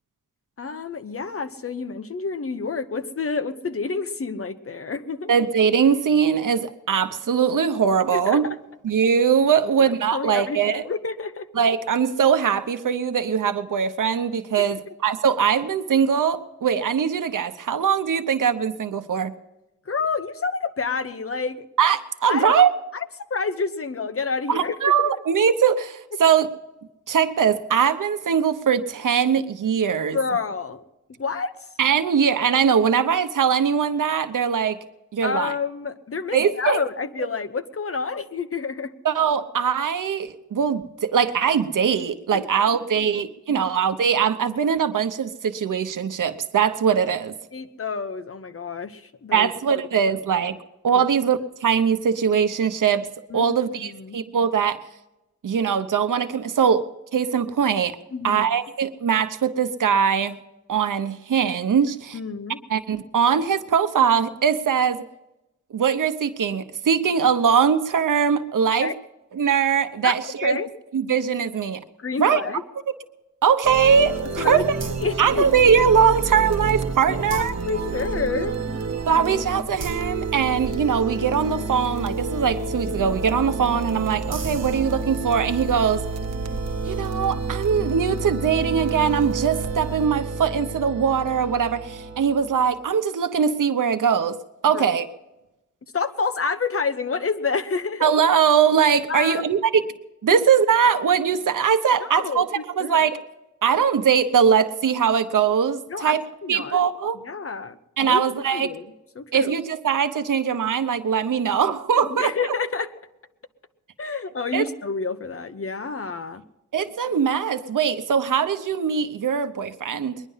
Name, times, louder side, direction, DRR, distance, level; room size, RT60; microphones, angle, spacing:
voice 1, 0.6-5.3 8.1-8.5 9.8-11.5 14.6-14.7 19.9-21.7 22.3-22.6 22.9-23.0 23.3-25.1 30.1-30.8 31.2-31.7 35.2-38.9 42.3-42.5 43.0-43.1 43.5-43.7 47.5-49.5 50.9-51.0 53.3-54.2 58.1-58.5 62.1-62.6 68.8-68.9 70.0-70.1 70.4-70.7 72.0-72.6 74.4-74.7 75.0-75.5 77.1-78.5 94.7-94.9 95.9-98.1 99.1-99.4 102.0-103.1 105.9-106.8 107.2-108.2 108.5-109.5 112.0-112.9 114.0-116.4, left 4 dB, 45° left, 10 dB, 1.1 m, -29 dB
voice 2, 5.3-8.5 8.8-10.8 11.6-19.3 21.8-22.7 24.5-26.5 27.1-30.2 31.8-34.8 35.1-35.5 36.3-36.8 39.0-47.3 49.3-50.6 50.8-53.1 53.3-54.8 55.4-56.8 57.1-58.0 58.2-60.4 60.7-62.2 62.7-65.0 65.7-68.9 69.4-70.6 70.9-71.8 72.2-72.4 73.4-74.6 75.2-77.5 79.1-86.0 86.9-94.4 94.6-95.0 98.0-99.8 100.2-102.5 102.8-103.2 103.6-106.2 106.5-107.2 108.0-108.7 109.3-112.3 114.5-114.7 116.7-120.2, right 7 dB, 85° right, 10 dB, 0.9 m, -21 dB
sound 1, 73.6-92.8, right 4 dB, 55° right, 1.3 m, -29 dB
21.5 x 11.0 x 5.6 m, 0.96 s
wide cardioid pair, 100°, 31 cm